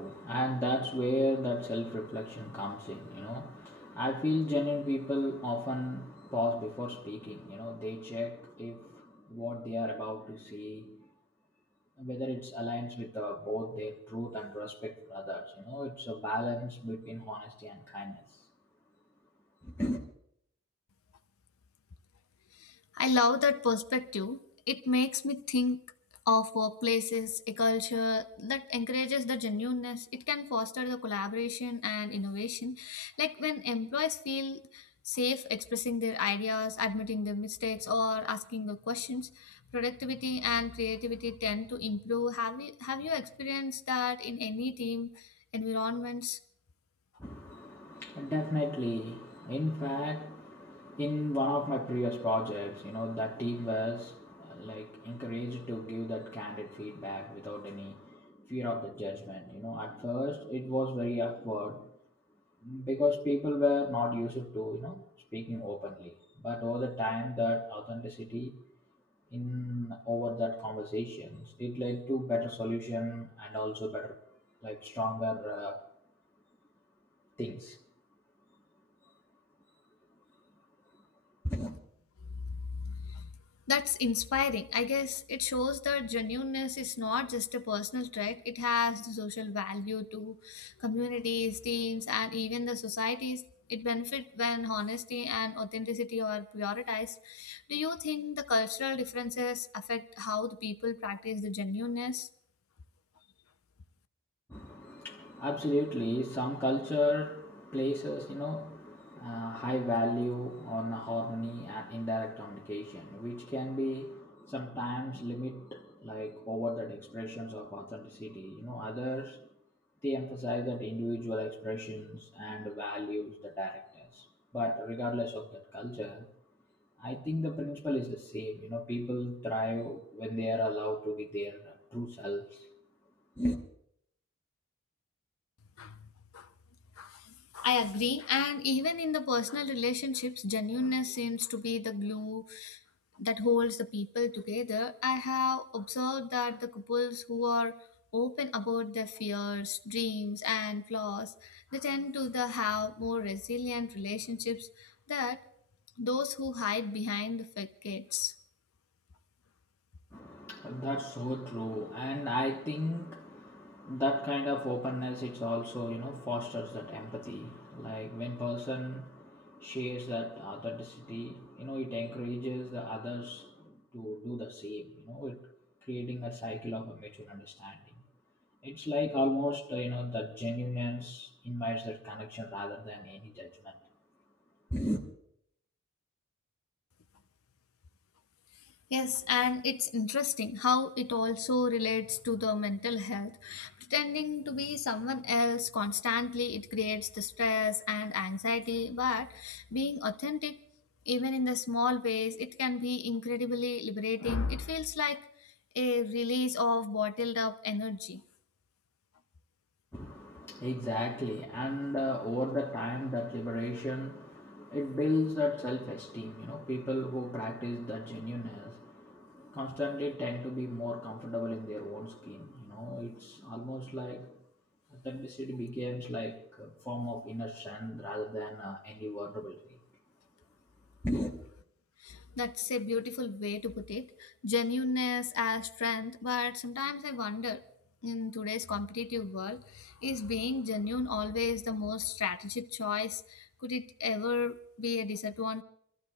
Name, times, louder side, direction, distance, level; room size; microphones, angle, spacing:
voice 1, 0.0-11.1 12.0-18.4 19.6-20.0 47.2-61.9 62.6-65.0 65.3-68.5 69.3-74.2 74.6-75.8 77.4-77.8 81.4-81.8 104.5-119.5 120.0-124.2 124.5-126.3 127.0-132.7 133.4-133.6 160.1-175.4 175.9-177.8 178.6-183.8 184.7-185.1 209.9-224.4 224.9-229.8 231.0-231.4, left 1 dB, 10° left, 1.2 m, -35 dB
voice 2, 22.6-24.4 24.7-25.8 26.3-45.3 45.5-46.4 82.8-83.3 83.7-93.4 93.7-102.3 135.8-136.0 136.3-136.5 137.0-142.8 143.2-147.7 148.1-155.4 156.0-158.3 188.9-200.6 201.1-205.2 205.7-208.2 232.0-237.6 238.0-245.6, left 5 dB, 85° left, 0.7 m, -32 dB
27.5 x 14.5 x 2.4 m
head